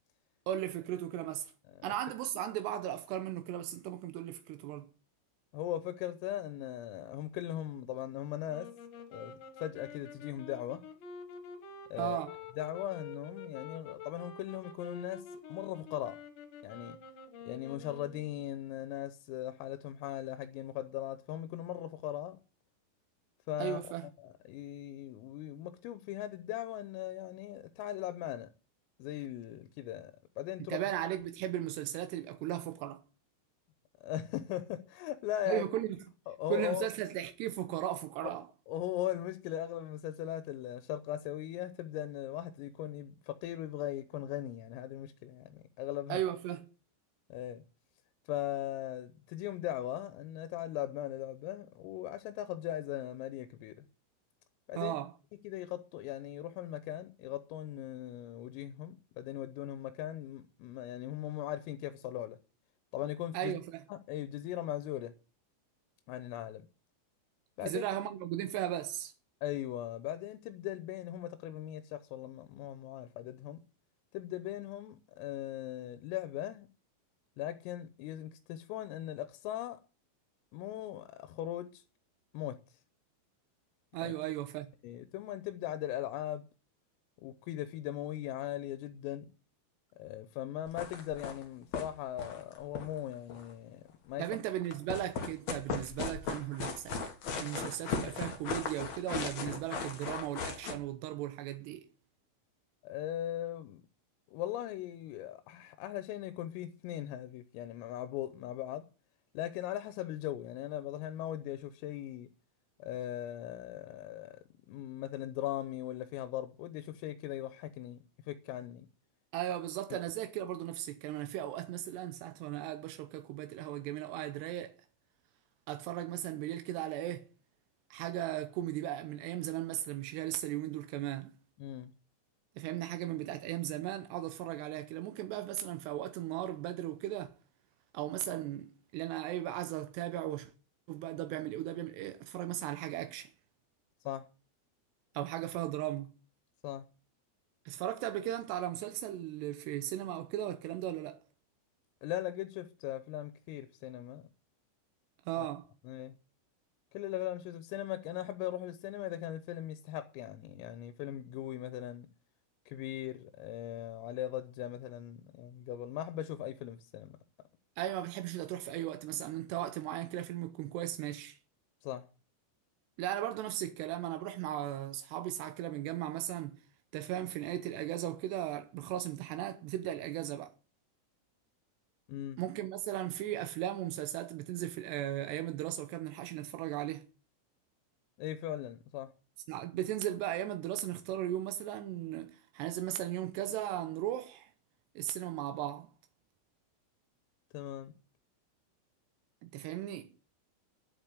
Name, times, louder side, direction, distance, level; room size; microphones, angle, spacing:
voice 1, 0.5-1.5 1.8-4.9 12.0-12.4 23.6-24.1 30.6-33.0 35.5-36.0 36.5-38.5 46.1-46.7 54.8-55.1 63.3-63.8 67.6-69.1 83.9-84.7 94.2-97.1 97.3-101.9 119.3-124.7 125.7-127.3 127.9-131.3 132.6-137.3 137.9-140.5 140.9-143.3 145.1-146.1 147.7-151.2 155.3-155.7 167.8-171.4 173.0-176.6 176.9-180.5 182.4-187.1 189.5-194.5 195.0-195.9 199.4-200.1, right 13 dB, 80° right, 2.5 m, -36 dB
voice 2, 5.5-8.7 9.1-10.8 11.9-12.2 12.6-16.2 16.6-17.0 17.5-22.4 23.5-23.8 24.2-28.5 29.0-30.8 34.0-35.7 36.3-36.9 38.2-38.3 38.7-46.2 47.3-47.6 48.3-53.9 54.7-55.0 55.5-62.4 62.9-63.5 63.9-65.1 66.1-66.7 67.6-67.8 69.4-73.6 74.1-76.7 77.4-79.8 80.5-81.8 82.3-82.8 84.0-84.1 84.8-86.5 87.2-89.3 90.0-94.3 102.8-103.8 104.3-108.9 109.4-112.3 112.8-114.4 114.7-118.9 131.6-131.9 144.1-144.3 146.6-146.9 152.0-154.2 155.4-155.5 155.9-156.1 156.9-162.1 162.7-167.1 171.8-172.1 182.1-182.4 188.2-189.1 197.5-197.9, left 13 dB, 85° left, 3.6 m, -39 dB
sound 1, 8.5-18.5, left 5 dB, 65° left, 3.7 m, -48 dB
sound 2, 90.7-91.4 91.7-91.9 92.1-93.5 94.7-100.7, left 5 dB, 50° left, 2.2 m, -37 dB
10.5 x 8.2 x 9.7 m
omnidirectional pair, 5.9 m